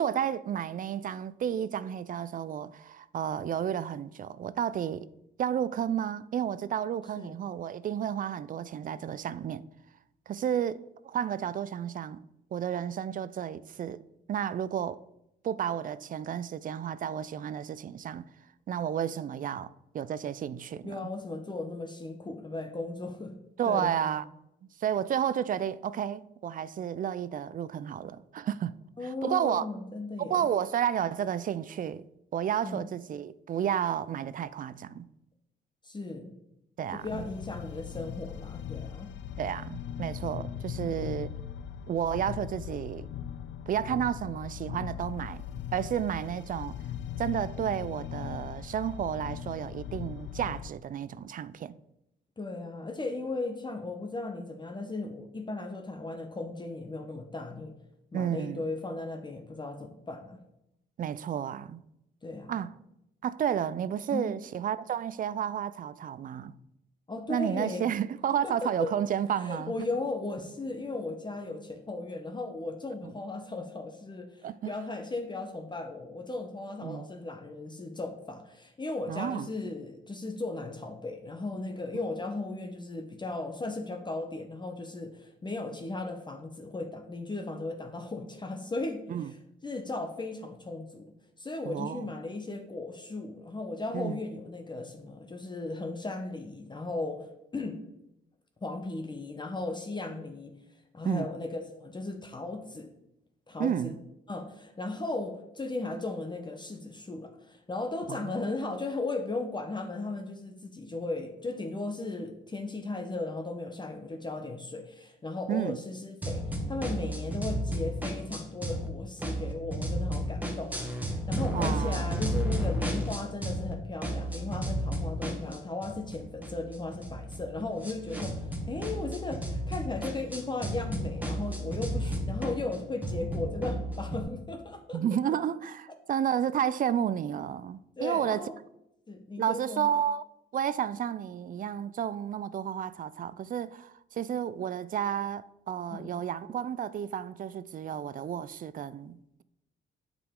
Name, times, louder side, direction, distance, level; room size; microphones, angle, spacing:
voice 1, 0.0-5.1 5.4-9.6 10.3-12.2 12.5-15.0 15.4-18.2 18.7-21.1 23.6-24.2 24.8-28.7 29.0-29.6 30.2-32.0 32.3-35.1 36.8-37.3 39.4-41.3 41.9-43.1 43.7-45.5 45.7-46.8 47.2-51.8 58.1-58.6 61.0-61.8 62.5-62.7 63.2-66.6 67.3-69.7 74.4-74.7 76.8-77.1 79.1-79.5 89.1-89.3 91.6-92.1 93.9-94.2 101.1-101.3 103.6-103.9 108.1-108.4 115.5-115.8 121.5-122.1 134.9-138.4 139.4-140.2 140.5-149.4, right 9 dB, 45° right, 0.4 m, -31 dB
voice 2, 20.8-23.4 23.7-23.9 29.0-30.5 32.6-32.8 35.8-36.3 36.9-39.1 40.8-41.1 52.4-57.8 58.1-60.4 62.2-62.5 64.1-64.3 67.1-67.8 68.4-68.9 69.4-89.4 89.6-91.1 91.4-97.8 98.6-100.6 100.9-102.9 103.5-103.9 104.3-116.4 116.7-135.0 138.0-138.5 139.1-139.9 145.9-146.1, left 2 dB, 20° left, 0.8 m, -36 dB
sound 1, 37.0-50.7, left 9 dB, 70° left, 0.5 m, -39 dB
sound 2, 116.2-118.9 119.2-123.7 124.0-134.2, equal, 10° right, 1.5 m, -33 dB
8.3 x 5.0 x 3.7 m
cardioid pair, 90°, 20 cm